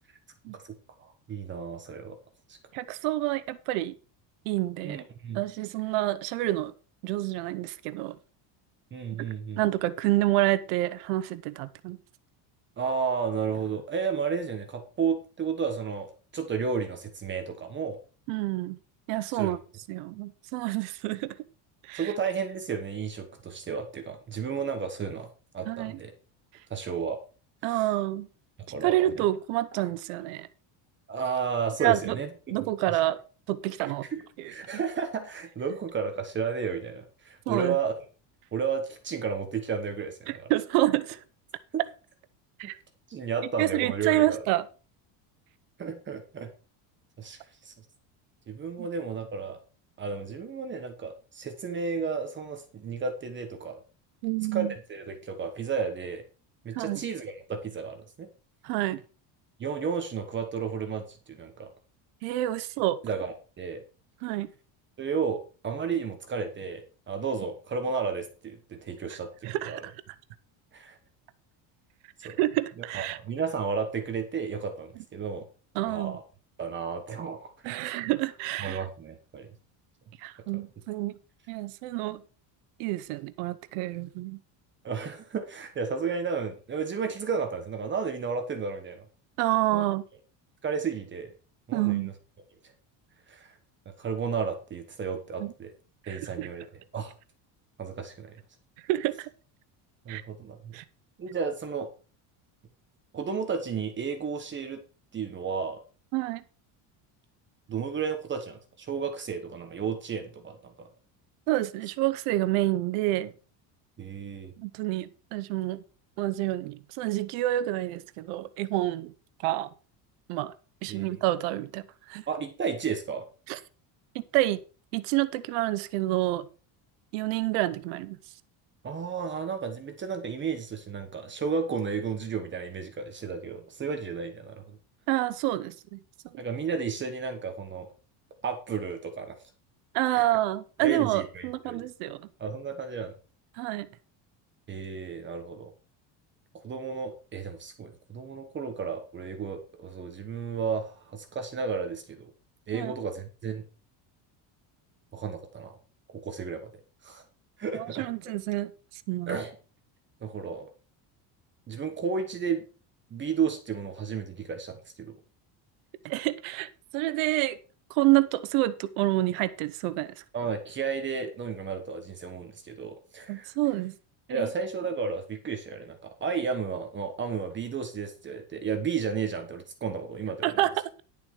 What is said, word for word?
そっかそっか。いいなぁ、それは。確か客層がやっぱりいいんに。で、うん私そんな喋るの上手じゃないんですけど、うん。うんうんうん。なんとか組んでもらえて話せてたって感じです。ああ、なるほど。えー、でもあれですよね。割烹ってことは、その、ちょっと料理の説明とかもうん。いや、そうなんでする。すよ。そうなんです。そこ大変ですよね、飲食としてはっていうか、自分もなんかそういうのあったはい。んで、多少は。ああ、だから、聞かれると困っちゃうんですよね。ああ、そうでじゃあ、ど、すよね。どこか確かに。ら取ってきたのっていう。どこからか知らねえよ、みたいな。そうなんで俺は、俺はキッチンから持ってきたんだよぐらいですね。だから、す。そうなんです。キッチンにあっ一回そたんだよ、このれ言っちゃい料理が。ました。確かにそうです。自分もでもだから、あ、でも自分もね、なんか説明がその苦手でとか、疲れうん。てる時とかピザ屋でめっちゃはい。チーズが乗ったピザがあるんですね。はい。よん、よん種のクワトロフォルマッジっていうなんかえー、美味しそピザがあって、う。はい。それをあまりにも疲れて、あ、どうぞカルボナーラですって言って提供したっていうことがある。そう。で、まあ、皆さん笑ってくれてよかったんですけど、うん。ああ、だなーって思思いますね、やっぱり。だから、本当に。いや、そういうの、いいですよね。笑ってくれるのね。いや、さすがに多分、でも自分は気づかなかったんですよ。なんか、なんでみんな笑ってんだろうみたいな。なんか、ああ、疲れすぎて、うん。なんでみんな、カルボナーラって言ってたよって後で店員さんに言われて、あ、恥ずかしくなりました。なるほどな。じゃあ、その、子供たちに英語を教えるっていうのは、はい。どのぐらいの子たちなんですか？小学生とか、なんか幼稚園とか、なんか。そうですね。小学生がメインで、ええ、本当に私も同じように、そんな時給は良くないですけど、絵本か、まあ、一緒にええ、歌を歌うみたいな。あ、いち対いちですか？いち対いちの時もあるんですけど、よにんぐらいの時もあります。ああ、なんかめっちゃなんかイメージとしてなんか小学校の英語の授業みたいなイメージからしてたけど、そういうわけじゃないんだ。なるほど。ああ、そうですね。そう。なんかみんなで一緒になんかこのアップルとかなんかああ、あ、でも、エンジンがそんな感じ言ってる。ですよ。あ、そんな感じなんだ。はい。ええ、なるほど。子供の、えーでもすごいね。子供の頃から俺英語、そう、自分は恥ずかしながらですけど、英語とかはい。全然わかんなかったな。高校生ぐらいまで。私も全然、そんな。だから、自分高いちで B 動詞っていうものを初めて理解したんですけど、それで、こんなと、すごいところに入っててすごくないですか？あ、気合でどうにかなるとは人生思うんですけど、そうです。いや、え、最初だからびっくりしたよね。なんか、I am はの am は B 動詞ですって言われて、いや、B じゃねえじゃんって俺突っ込んだことを今でも思います。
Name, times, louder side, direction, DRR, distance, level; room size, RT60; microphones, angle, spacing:
voice 1, 1.0-2.2 2.5-2.6 4.8-5.4 8.9-9.6 12.8-16.1 16.3-18.0 19.3-19.6 21.9-25.3 25.5-26.1 26.7-27.2 27.7-27.9 28.7-29.0 31.1-32.3 32.9-33.0 34.1-37.9 38.5-40.4 42.6-42.7 43.1-44.4 45.8-46.5 47.2-47.7 48.5-49.6 50.0-53.8 54.5-56.2 56.6-58.3 59.6-61.7 63.0-63.8 65.0-66.8 67.1-69.3 69.7-69.8 70.7-71.0 72.2-72.4 72.9-75.4 75.8-76.2 76.6-77.8 78.6-79.5 84.8-89.1 89.7-89.8 90.6-91.3 91.7-92.1 92.6-92.7 93.3-93.5 94.0-95.7 96.1-96.6 96.9-97.1 97.8-98.3 100.0-100.8 101.2-101.9 103.1-104.8 105.1-105.8 107.7-110.9 114.0-114.5 120.9-121.2 122.3-123.2 128.8-134.8 136.4-137.9 138.4-139.4 140.1-140.2 140.8-141.9 142.4-143.1 144.7-145.7 146.6-152.3 152.7-153.6 155.1-155.8 156.2-156.7 157.0-157.2 157.6-158.1 159.3-159.5 160.2-160.7 161.7-162.6 163.1-165.2 170.3-173.5 174.3-180.6, right 6 dB, 25° right, 6 dB, 1.2 m, -32 dB
voice 2, 2.7-3.9 4.4-5.0 5.3-6.7 7.0-8.2 9.2-9.3 9.6-12.0 18.3-18.8 19.1-19.6 19.9-21.4 21.8-22.1 25.7-26.0 27.6-28.3 28.8-30.5 31.8-32.2 32.5-33.2 33.5-34.1 34.4-34.8 37.5-37.8 40.3-41.2 42.6-42.8 43.6-44.6 48.8-48.9 54.2-54.7 56.7-57.0 58.6-59.0 62.2-63.0 64.2-64.5 69.4-69.9 72.4-73.2 75.7-76.2 77.6-78.8 80.2-81.2 81.5-82.2 82.8-84.4 89.4-90.0 91.7-92.1 95.4-95.5 96.1-96.5 98.9-99.3 100.1-100.2 100.7-100.8 106.1-106.4 111.5-113.3 114.6-115.8 116.2-119.1 119.4-119.7 120.3-120.5 120.8-122.2 123.5-123.6 124.1-124.6 124.9-126.5 127.1-128.2 135.1-136.0 139.9-142.3 143.6-143.9 152.7-153.0 157.7-158.7 159.1-159.4 166.0-167.6 167.9-170.1 173.3-173.9 174.3-174.5 180.4-180.7, right 16 dB, 80° right, 13 dB, 1.0 m, -28 dB
11.0 x 7.0 x 4.8 m, 0.35 s
cardioid pair, 175°, 49 cm